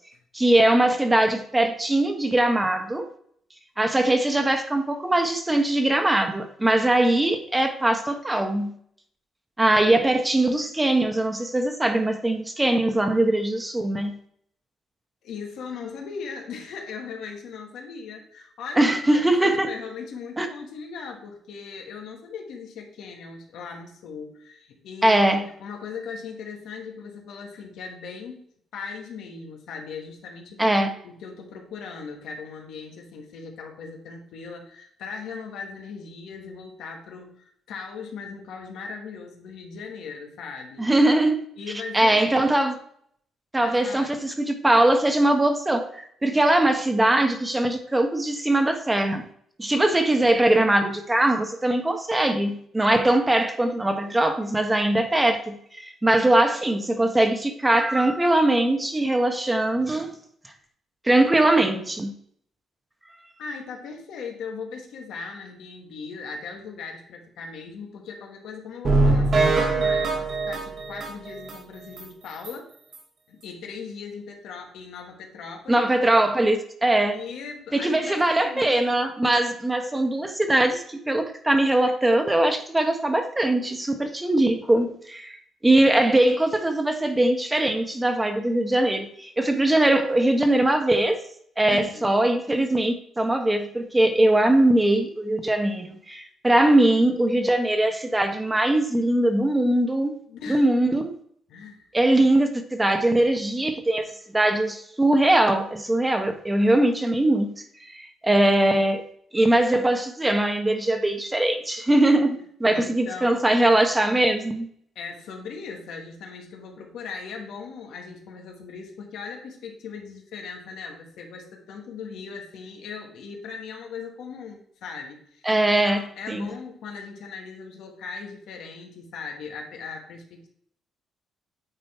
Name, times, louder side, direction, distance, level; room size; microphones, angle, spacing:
voice 1, 0.3-3.1 3.8-8.8 9.6-14.1 18.8-19.7 20.4-20.5 25.0-25.4 30.6-30.9 40.8-41.4 41.9-42.7 43.5-49.2 49.6-60.1 61.0-62.1 75.7-77.2 77.7-85.4 85.6-91.2 91.6-100.2 100.5-101.2 101.9-107.5 107.9-109.0 109.3-114.7 125.4-126.0 126.3-126.5, right 1 dB, 15° right, 1.1 m, -21 dB
voice 2, 15.2-28.4 28.7-40.8 41.6-42.5 43.6-44.1 63.4-72.7 73.3-75.9 77.1-78.7 91.6-92.2 100.3-100.7 101.5-101.9 112.7-113.5 115.0-130.5, left 5 dB, 80° left, 1.7 m, -39 dB
sound 1, 68.8-71.6 72.0-72.1 72.4-72.5 72.9-73.0, right 3 dB, 50° right, 1.9 m, -22 dB
9.1 x 3.8 x 4.4 m
cardioid pair, 90°, 0 cm